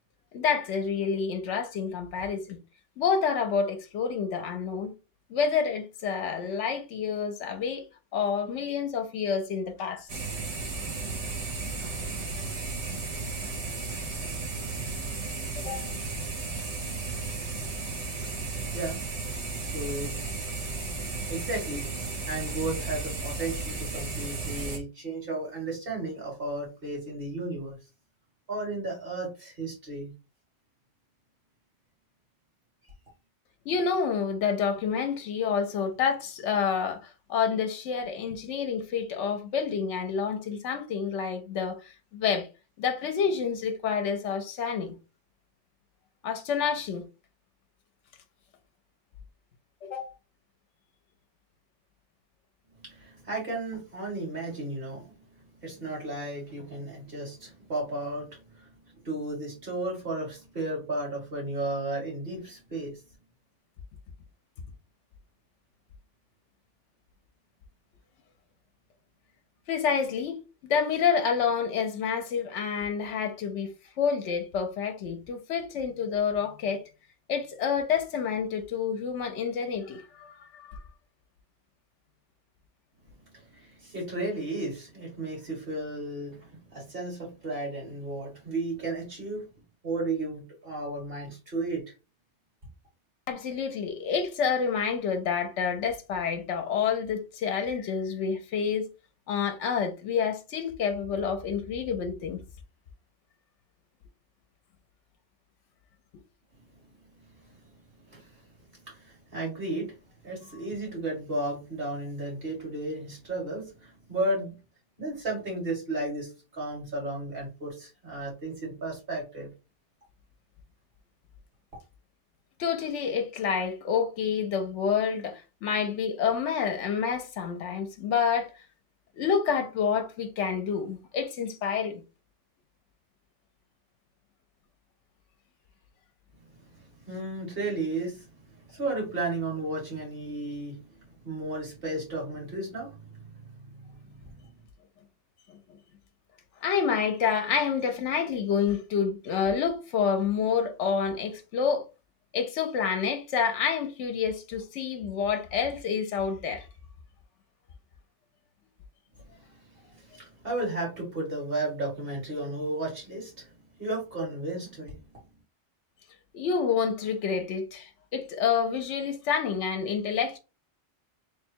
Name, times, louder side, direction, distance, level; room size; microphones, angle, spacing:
voice 1, 0.3-2.6 3.0-4.9 5.3-7.8 8.1-10.1 15.6-15.9 33.7-42.5 42.8-44.9 46.2-47.0 49.8-50.1 69.7-76.8 77.3-80.8 93.3-98.9 99.3-102.4 122.6-128.5 129.2-132.0 145.5-145.6 146.6-151.8 152.3-156.7 166.3-170.4, left 6 dB, 80° left, 1.0 m, -28 dB
sound 1, 10.1-24.8, right 3 dB, 35° right, 0.8 m, -34 dB
voice 2, 19.6-20.1 21.3-21.8 22.3-27.8 28.5-30.1 52.7-63.0 83.2-89.5 89.8-91.9 106.5-114.6 115.0-119.5 136.4-144.5 159.3-165.2, right 2 dB, 50° right, 2.1 m, -34 dB
3.5 x 2.2 x 4.3 m
omnidirectional pair, 1.2 m